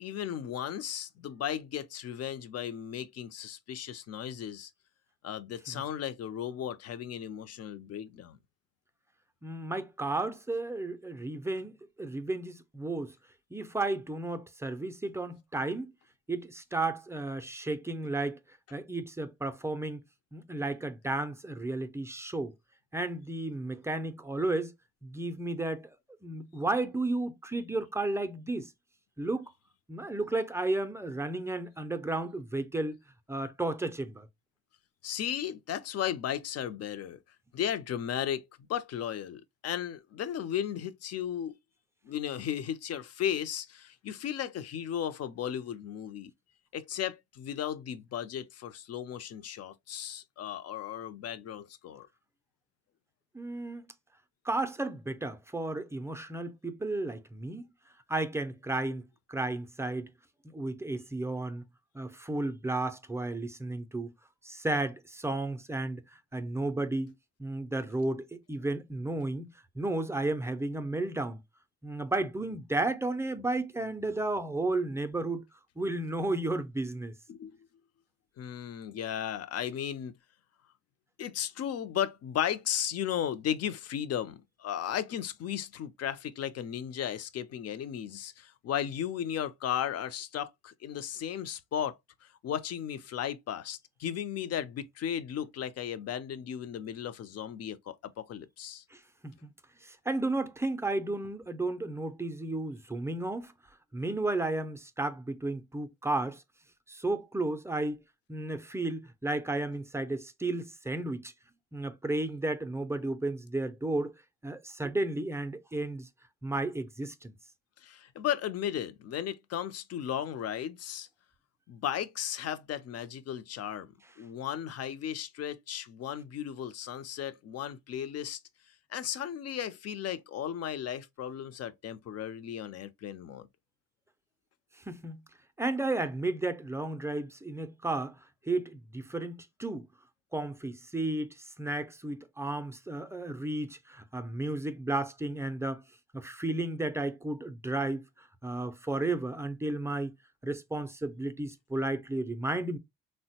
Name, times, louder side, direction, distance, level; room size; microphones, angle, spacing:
voice 1, 0.0-4.7 5.2-8.4 35.0-37.2 37.5-38.4 38.7-41.6 42.0-46.3 46.7-52.1 77.3-77.6 78.4-80.1 81.2-92.0 92.4-98.8 117.8-121.1 121.7-123.9 124.2-128.4 128.9-133.5, left 10 dB, 55° left, 0.5 m, -35 dB
voice 2, 9.4-13.1 13.5-15.9 16.3-18.4 18.7-20.0 20.3-22.5 22.9-24.7 25.0-25.9 26.2-28.7 29.2-29.5 29.9-33.0 33.3-34.3 53.3-53.8 54.4-57.6 58.1-60.1 60.4-61.6 61.9-64.1 64.4-66.0 66.3-71.4 71.8-75.5 75.8-77.1 98.9-99.5 99.8-103.5 103.9-106.4 106.9-108.0 108.3-111.3 111.7-114.1 114.4-116.1 116.4-117.3 134.9-135.2 135.6-138.2 138.5-139.9 140.3-145.8 146.1-150.1 150.4-152.8, right 2 dB, 10° right, 0.4 m, -33 dB
3.6 x 2.1 x 2.7 m
cardioid pair, 90°, 30 cm